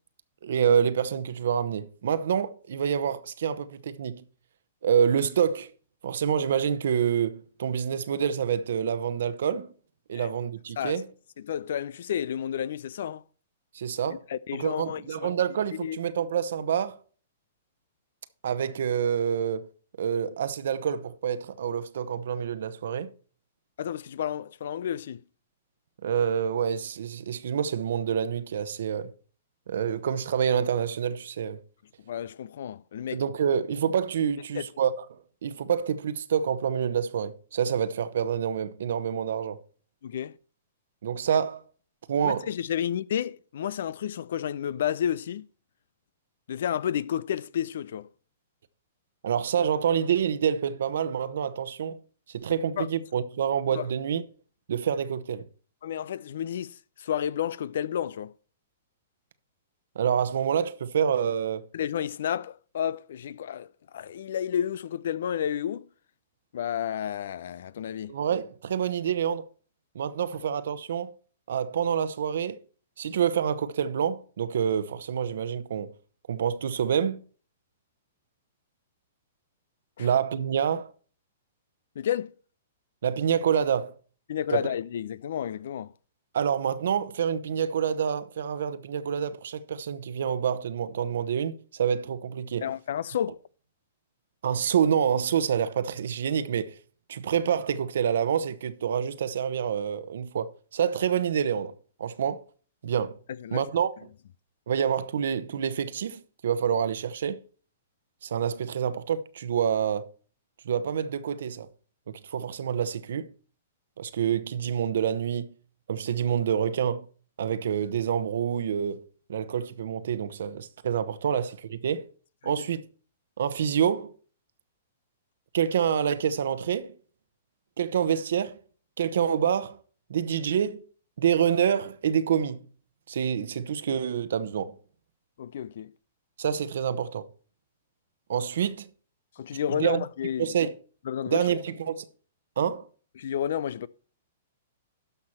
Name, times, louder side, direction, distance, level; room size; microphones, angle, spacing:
voice 1, 0.4-4.2 4.8-5.7 6.0-9.7 10.1-11.0 13.7-14.2 14.5-17.0 18.4-19.7 20.0-23.1 26.0-29.1 29.7-31.6 33.1-39.6 41.0-41.6 42.1-42.5 49.2-52.0 52.3-54.2 54.7-55.4 59.9-61.6 68.1-69.4 69.9-71.1 71.5-72.6 73.0-75.9 76.3-77.2 80.0-80.9 83.0-83.9 84.5-84.6 86.3-92.7 94.4-96.7 97.1-101.7 102.0-102.4 102.8-103.2 103.5-103.9 104.7-107.4 108.2-110.1 110.6-111.7 112.2-113.3 114.0-115.5 115.9-117.1 117.4-119.0 119.3-122.1 122.4-122.8 123.4-124.1 125.5-126.9 127.8-128.6 129.0-129.8 130.1-130.8 131.2-132.6 133.1-134.7 136.4-137.3 138.3-138.9 139.7-140.0 140.4-140.7 141.3-142.0 142.6-142.9, right 8 dB, 70° right, 1.0 m, -27 dB
voice 2, 11.4-13.2 14.1-15.3 15.8-16.0 23.8-25.2 32.1-33.2 34.5-34.6 40.0-40.4 42.2-45.4 46.5-48.1 52.8-52.9 53.7-53.9 55.8-58.3 61.7-65.9 66.5-68.1 80.0-80.1 82.0-82.3 84.3-85.9 92.6-93.4 103.4-103.6 122.4-122.5 135.4-135.9 139.4-140.6 141.1-141.5 143.2-143.9, left 9 dB, 70° left, 0.6 m, -31 dB
12.5 x 5.8 x 4.3 m
hypercardioid pair, 125°, 0 cm